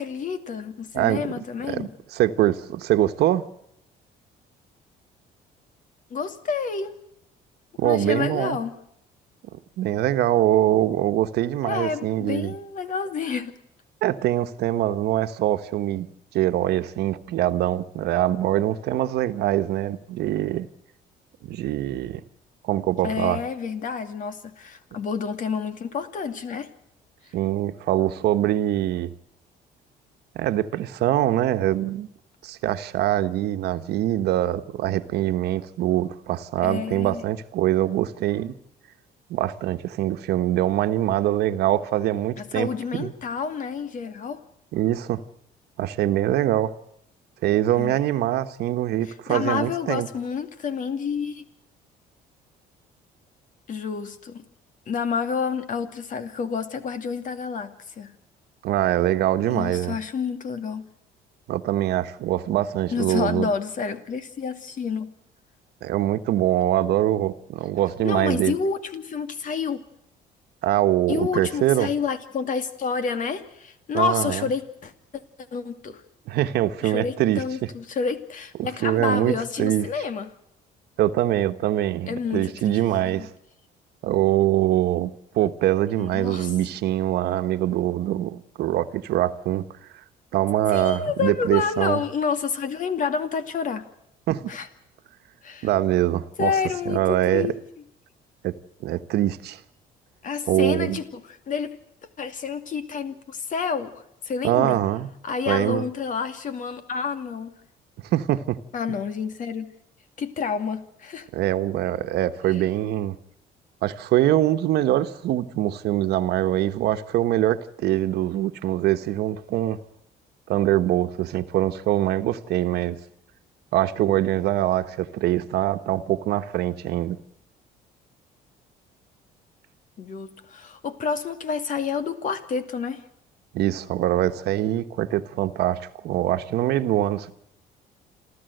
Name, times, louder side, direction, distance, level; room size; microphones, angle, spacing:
voice 1, 0.0-1.9 6.1-7.0 7.8-8.7 11.6-13.5 23.0-26.7 36.6-37.2 42.4-44.4 47.8-48.0 49.0-51.4 53.7-54.4 54.9-58.1 59.5-60.8 62.9-65.1 68.0-69.8 71.1-74.9 75.5-76.0 76.8-80.3 82.1-83.3 86.0-86.5 90.7-93.8 94.5-94.7 95.4-95.7 96.4-97.5 100.2-101.7 102.2-103.9 104.2-104.8 105.2-107.5 108.7-109.7 110.2-111.3 112.5-112.6 130.0-133.0, left 6 dB, 50° left, 2.5 m, -29 dB
voice 2, 0.9-1.3 1.7-3.4 7.8-8.6 9.8-12.6 14.0-16.1 16.3-20.7 21.5-22.2 22.6-23.4 27.3-29.1 30.3-32.1 32.4-38.5 39.3-43.1 44.7-45.2 45.8-46.7 47.4-50.1 58.6-59.9 61.5-63.5 65.8-68.5 70.6-71.9 73.9-74.4 76.3-77.4 78.6-79.9 81.0-83.3 84.0-89.7 90.3-92.0 94.3-94.5 95.6-96.5 96.9-97.5 98.4-98.5 98.8-99.6 100.5-101.0 104.4-105.1 105.5-105.8 108.1-108.6 111.3-113.2 113.8-119.8 120.5-123.0 123.7-127.2 133.5-137.3, right 13 dB, 75° right, 1.2 m, -23 dB
28.0 x 14.0 x 7.9 m
cardioid pair, 110°, 17 cm